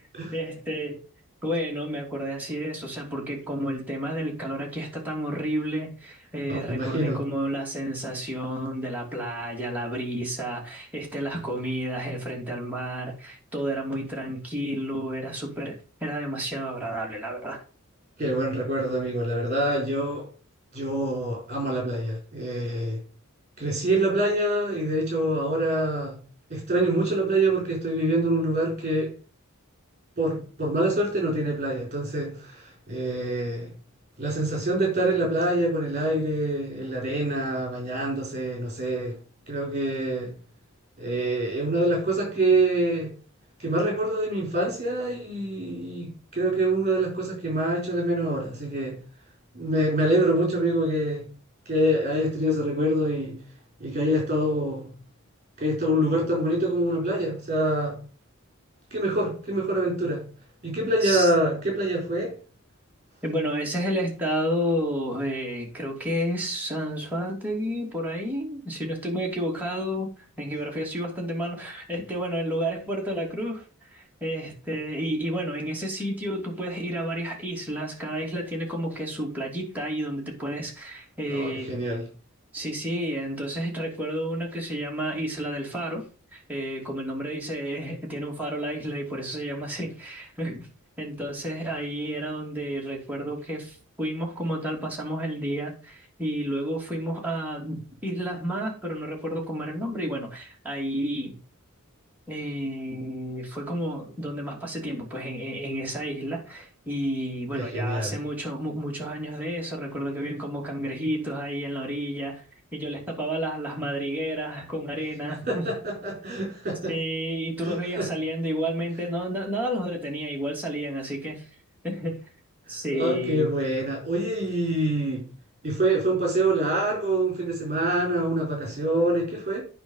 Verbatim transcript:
Este, bueno, me acordé así de eso, o sea, porque como el tema del calor aquí está tan horrible, eh, No, me recordé imagino. como la sensación de la playa, la brisa, este, las comidas, eh, frente al mar, todo era muy tranquilo, era súper, era demasiado agradable, la verdad. Qué buen recuerdo, amigo. La verdad, yo, yo amo la playa. Eh, crecí en la playa y de hecho ahora extraño mucho la playa porque estoy viviendo en un lugar que por, por mala suerte no tiene playa. Entonces, eh, la sensación de estar en la playa, con el aire, en la arena, bañándose, no sé, creo que eh, es una de las cosas que, que más recuerdo de mi infancia y creo que es una de las cosas que más echo de menos ahora. Así que me, me alegro mucho, amigo, que, que hayas tenido ese recuerdo y, y que haya estado, que haya estado en un lugar tan bonito como una playa. O sea, qué mejor, qué mejor aventura. ¿Y qué playa, qué playa fue? Eh, Bueno, ese es el estado, eh, creo que es Anzoátegui, por ahí, si no estoy muy equivocado, en geografía soy bastante malo. Este, bueno, el lugar es Puerto La Cruz. Este, y, y bueno, en ese sitio tú puedes ir a varias islas, cada isla tiene como que su playita y donde te puedes, Oh, qué eh, genial. sí, sí, entonces recuerdo una que se llama Isla del Faro, eh, como el nombre dice, eh, tiene un faro la isla y por eso se llama así. Entonces ahí era donde recuerdo que fuimos como tal, pasamos el día y luego fuimos a islas más, pero no recuerdo cómo era el nombre y bueno, ahí eh, fue como donde más pasé tiempo, pues en, en esa isla. Y Qué bueno, ya hace genial. mucho, mu- muchos años de eso, recuerdo que vi como cangrejitos ahí en la orilla y yo les tapaba las, las madrigueras con arena. Sí, y tú los veías saliendo igualmente, no, na- nada los detenía, igual salían, así que Oh, qué sí. buena. Oye, ¿y, y fue, fue un paseo largo, un fin de semana, unas vacaciones? ¿Qué fue?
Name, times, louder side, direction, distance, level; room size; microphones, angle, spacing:
voice 1, 0.3-1.0 1.4-17.6 61.0-61.3 63.2-70.1 70.4-73.6 73.9-81.7 82.5-86.0 86.3-90.7 91.0-97.8 98.0-101.4 102.3-112.4 112.7-115.7 116.9-121.5 121.8-122.2 122.7-123.5, equal, 10° right, 2.6 m, -31 dB
voice 2, 6.5-7.2 18.2-20.3 20.7-23.0 23.6-26.2 26.5-29.1 30.2-33.7 34.2-39.1 39.5-40.3 41.0-43.1 43.6-49.0 49.5-51.2 51.7-53.4 53.8-54.9 55.6-58.0 58.9-60.2 60.6-62.3 81.3-82.0 107.5-108.2 115.5-116.9 117.6-118.1 123.0-125.3 125.6-129.6, right 1 dB, 35° right, 4.2 m, -25 dB
9.3 x 5.3 x 5.5 m
head